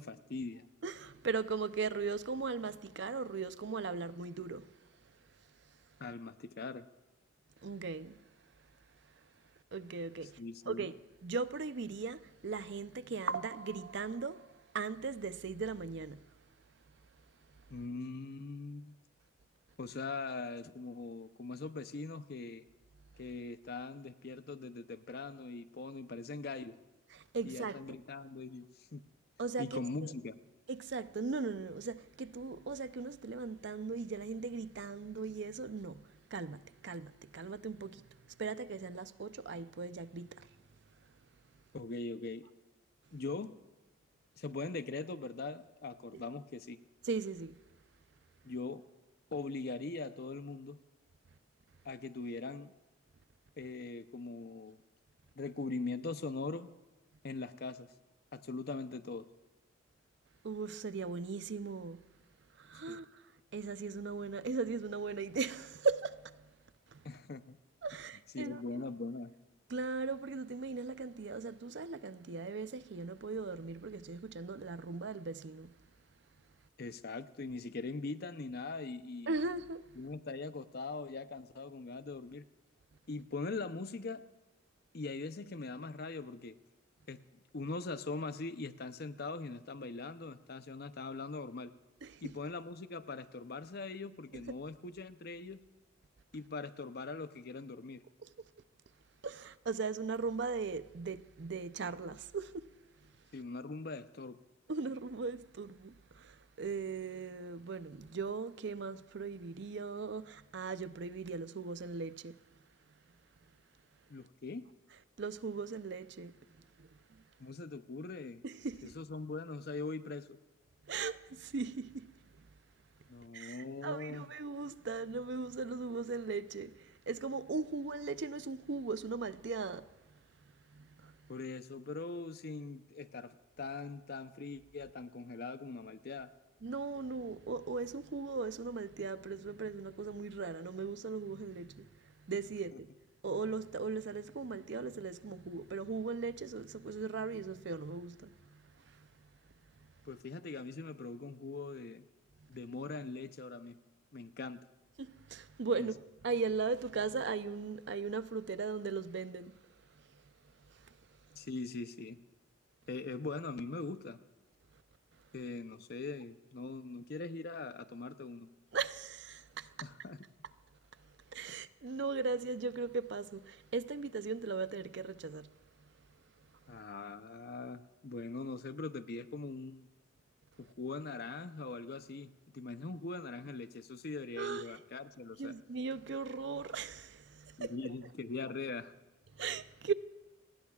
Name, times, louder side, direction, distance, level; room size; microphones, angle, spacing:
voice 1, 0.0-0.6 6.0-6.9 10.4-10.9 17.7-19.0 19.8-22.6 23.2-26.8 27.4-29.0 29.6-30.4 41.7-42.4 43.1-43.5 44.4-46.8 48.4-48.8 49.3-50.8 51.8-52.7 53.6-54.8 55.4-56.7 57.2-57.9 58.3-59.3 62.9-63.0 67.0-67.6 68.3-69.3 76.8-79.3 80.0-82.4 83.1-84.2 84.9-86.6 87.1-91.7 92.2-95.6 96.3-98.0 103.3-104.4 114.1-114.7 117.4-118.4 118.9-120.4 123.1-124.3 131.3-136.3 142.7-142.8 150.0-152.0 152.5-153.8 154.1-154.6 155.8-155.9 161.4-162.2 162.9-164.2 165.3-168.5 169.8-170.2 176.7-179.9 180.6-185.6 187.6-188.9, left 3 dB, 50° left, 0.6 m, -42 dB
voice 2, 0.8-4.7 7.6-8.2 9.7-10.4 10.7-16.2 27.1-27.8 29.4-30.1 30.7-38.0 38.4-40.5 46.1-46.2 47.0-47.6 60.4-62.0 62.6-63.2 63.5-66.4 66.9-67.0 67.8-68.6 69.7-75.7 79.3-79.9 92.0-92.3 98.2-98.3 99.2-102.7 104.7-112.4 115.2-116.4 116.8-117.2 118.4-118.9 120.9-122.1 123.3-129.9 130.7-131.1 136.6-142.9 143.2-149.1 155.0-159.6 160.7-160.9 161.3-161.4 168.7-169.9 171.3-175.5 184.4-184.8 185.4-187.7 189.3-189.9, right 4 dB, 60° right, 0.5 m, -38 dB
30.0 x 19.0 x 2.4 m
head